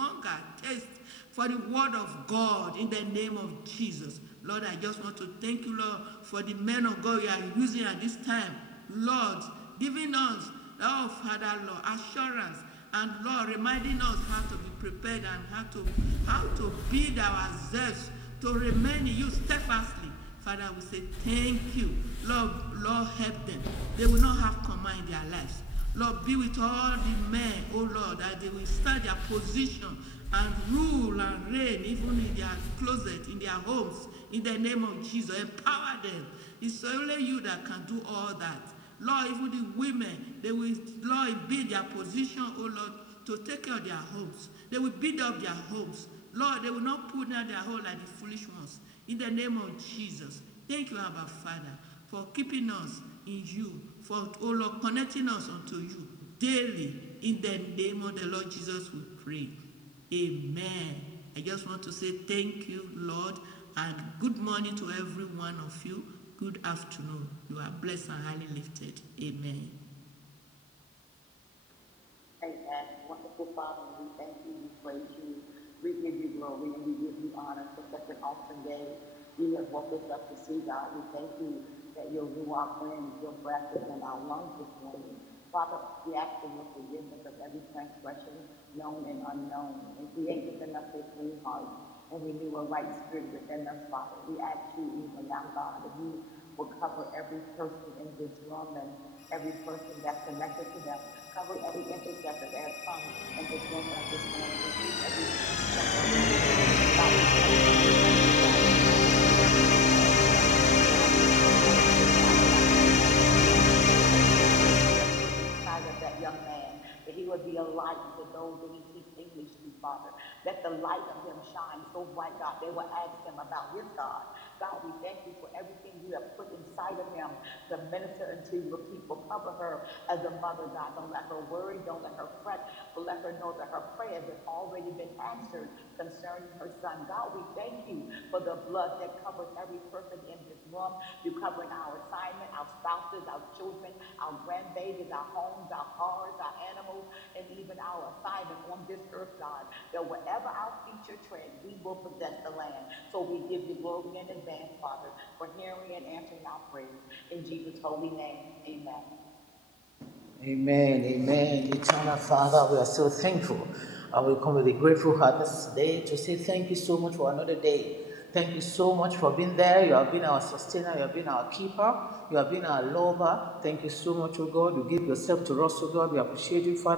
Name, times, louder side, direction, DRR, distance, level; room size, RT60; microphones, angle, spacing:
voice 1, 0.0-4.2 4.4-8.6 8.9-9.5 9.8-10.5 10.8-20.1 20.4-23.6 24.0-38.6 39.0-42.9 43.3-46.1 46.3-48.8 49.1-50.4 50.7-51.8 52.1-53.0 53.3-56.1 56.4-57.0 57.2-59.5 60.1-61.0 61.3-66.0 66.4-69.7, right 4 dB, 75° right, 10 dB, 0.6 m, -33 dB
sound 1, 13.7-32.8, equal, 90° left, 2.0 m, -33 dB
voice 2, 72.4-85.2 85.5-88.4 88.7-103.1 103.4-105.3 105.7-107.7 108.1-135.7 136.0-159.1, left 1 dB, 15° left, 5 dB, 1.0 m, -39 dB
sound 2, 102.4-116.2, left 4 dB, 40° left, 0.6 m, -23 dB
voice 3, 160.4-172.0 172.3-176.9, right 1 dB, 15° right, 8 dB, 0.6 m, -27 dB
21.0 x 7.0 x 6.3 m, 2.4 s
head